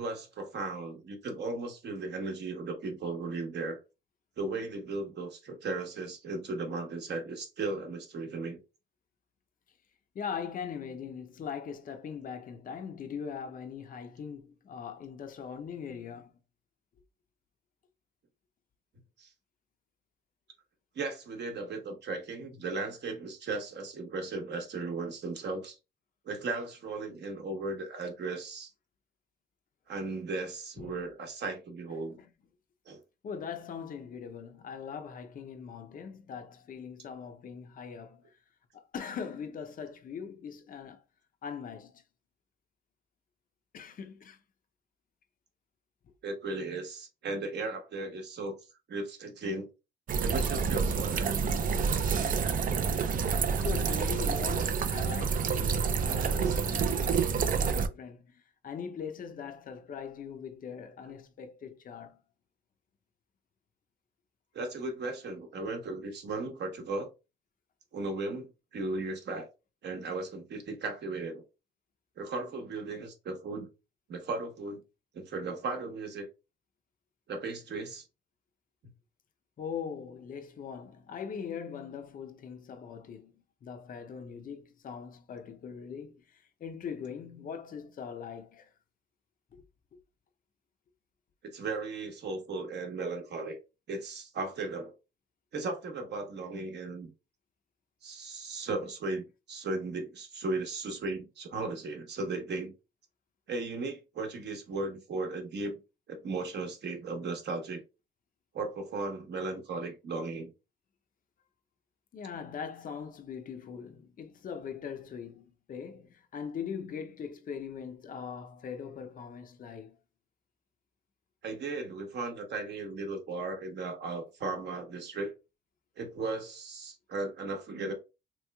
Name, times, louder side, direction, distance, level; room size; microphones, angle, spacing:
voice 1, 0.0-3.8 4.4-8.6 19.2-19.3 20.9-25.8 26.2-28.7 29.9-32.2 32.9-33.0 46.2-48.5 48.9-49.7 50.2-51.4 56.5-56.6 64.5-67.1 67.9-69.5 69.8-71.4 72.2-73.7 74.1-74.8 75.1-76.3 77.3-78.1 91.5-93.6 93.9-94.9 95.5-97.1 98.0-102.7 103.5-105.8 106.1-107.8 108.5-110.5 121.4-125.3 126.0-127.9, right 3 dB, 60° right, 1.0 m, -36 dB
voice 2, 10.1-16.4 30.8-31.0 32.2-32.3 33.2-38.3 38.7-41.0 41.4-42.0 43.7-44.4 53.6-62.2 79.6-83.3 83.6-88.7 89.5-89.6 89.9-90.0 112.1-120.0, left 7 dB, 45° left, 0.6 m, -41 dB
sound 1, 50.1-57.9, right 6 dB, 45° right, 0.4 m, -28 dB
3.1 x 3.0 x 2.2 m
cardioid pair, 90°, 20 cm